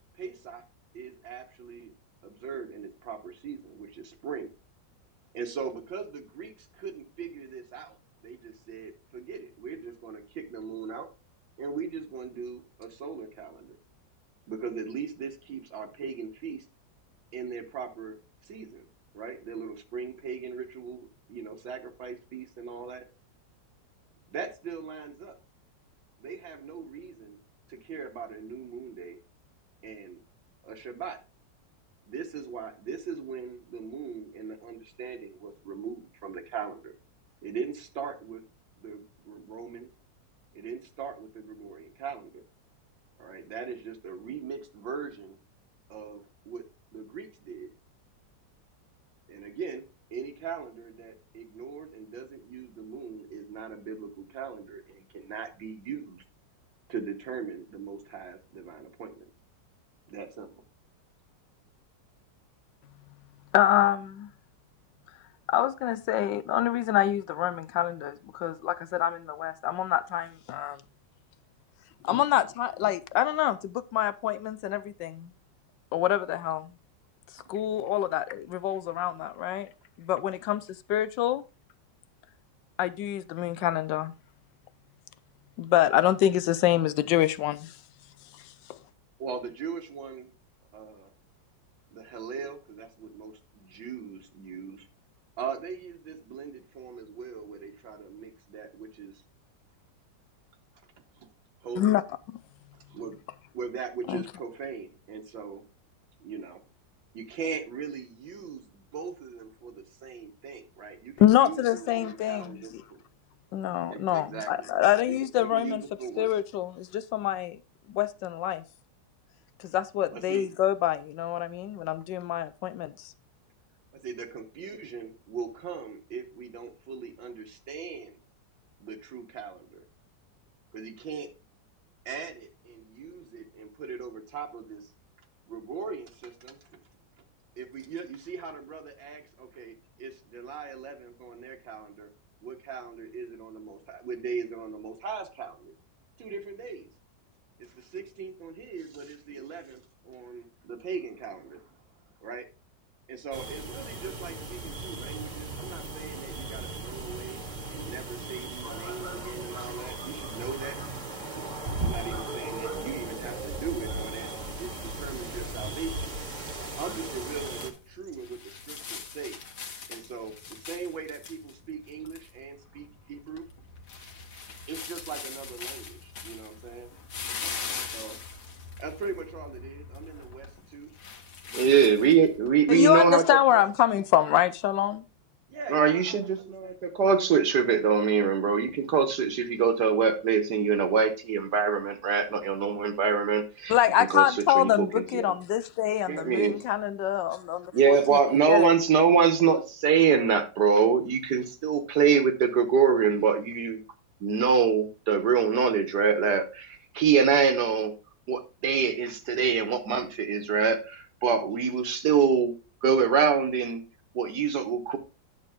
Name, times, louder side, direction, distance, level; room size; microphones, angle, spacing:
voice 1, 0.1-0.6 0.9-1.9 2.2-4.5 5.3-11.1 11.6-13.8 14.5-16.7 17.3-18.9 19.1-23.0 24.3-25.4 26.2-27.4 27.7-29.2 29.8-30.2 30.6-31.2 32.1-36.9 37.4-38.4 38.8-39.9 40.5-42.4 43.2-45.4 45.9-46.6 46.9-47.7 49.3-56.2 56.9-59.3 60.1-60.5 89.2-90.3 90.7-91.1 91.9-94.9 95.4-99.2 101.0-101.3 101.6-102.0 102.9-103.2 103.5-105.6 106.2-106.6 107.1-113.0 113.9-116.3 120.1-120.5 123.9-128.2 128.8-129.8 130.7-131.3 132.1-134.9 135.5-136.6 137.6-142.1 142.4-145.7 146.2-146.9 147.6-151.8 152.2-152.5 153.1-157.4 157.7-160.8 161.2-164.3 164.6-166.1 166.5-169.4 169.9-173.5 174.0-176.9 177.4-178.2 178.8-180.9 181.5-181.7 185.5-186.8 200.7-200.9, right 6 dB, 85° right, 1.9 m, -40 dB
voice 2, 63.5-64.3 65.5-70.8 72.0-75.3 75.9-76.7 77.5-79.7 80.0-81.4 82.8-84.1 85.6-87.7 101.8-102.0 104.1-104.2 111.2-112.6 113.5-115.8 116.2-117.6 117.9-118.6 119.6-122.9 182.7-185.0 193.7-198.2 198.5-198.7, left 13 dB, 80° left, 1.3 m, -25 dB
sound 1, 153.3-167.7, right 2 dB, 25° right, 1.3 m, -37 dB
sound 2, 167.3-182.5, left 5 dB, 60° left, 1.8 m, -41 dB
voice 3, 181.5-183.2 185.7-193.7 194.1-194.2 194.5-195.3 196.1-196.6 197.7-203.8 204.2-207.9 208.3-212.5 212.8-213.8 214.1-215.0, right 6 dB, 65° right, 1.6 m, -23 dB
10.0 x 6.4 x 3.6 m
omnidirectional pair, 2.0 m